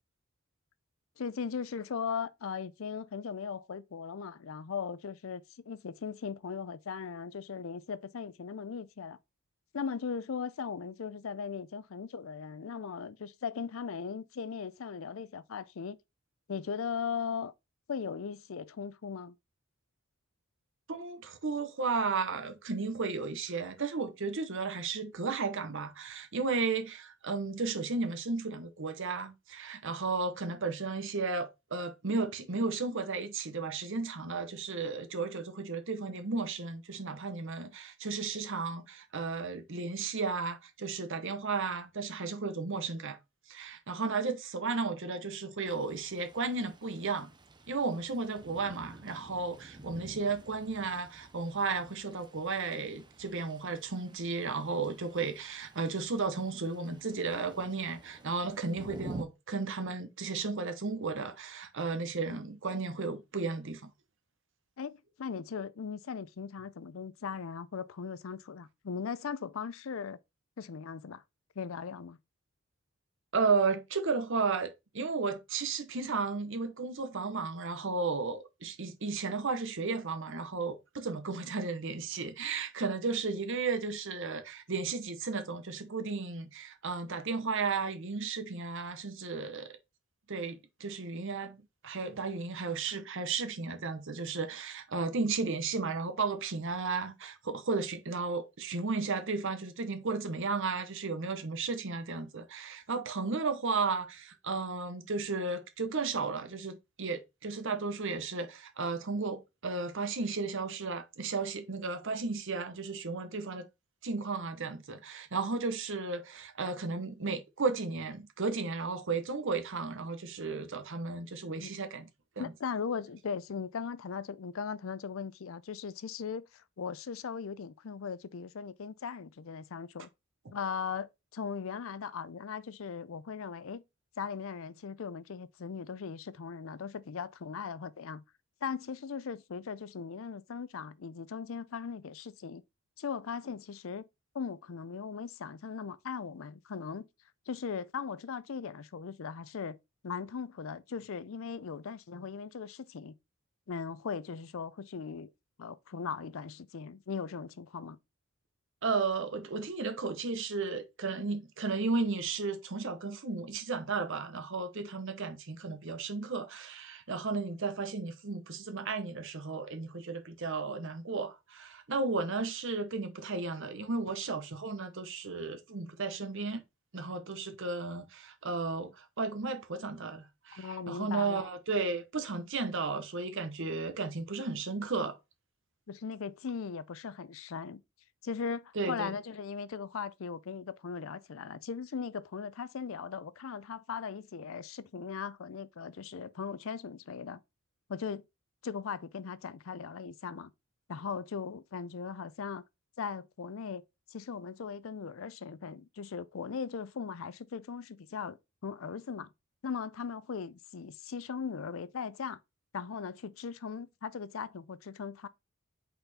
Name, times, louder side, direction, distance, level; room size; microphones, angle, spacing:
voice 1, 1.2-9.2 9.7-16.0 16.5-17.5 17.9-19.4 64.8-70.2 70.6-71.2 71.6-72.2 121.6-121.8 122.4-130.1 130.5-133.8 134.2-138.2 138.6-142.6 143.0-144.1 144.3-147.1 147.5-149.8 150.0-153.1 153.7-155.3 155.6-158.0 180.5-181.5 185.9-187.8 188.2-197.4 197.9-198.2 198.6-200.5 200.9-202.6 203.0-203.8 204.1-208.4 208.6-209.3 209.6-212.4 212.7-215.3, left 6 dB, 70° left, 0.5 m, -38 dB
voice 2, 20.9-43.2 43.5-47.3 47.7-63.8 73.3-89.7 90.3-113.7 114.0-122.1 122.4-122.5 158.8-176.6 176.9-185.2 188.8-189.1, right 4 dB, 65° right, 0.9 m, -34 dB
sound 1, 45.6-59.2, right 2 dB, 20° right, 0.6 m, -50 dB
5.6 x 4.2 x 4.2 m
head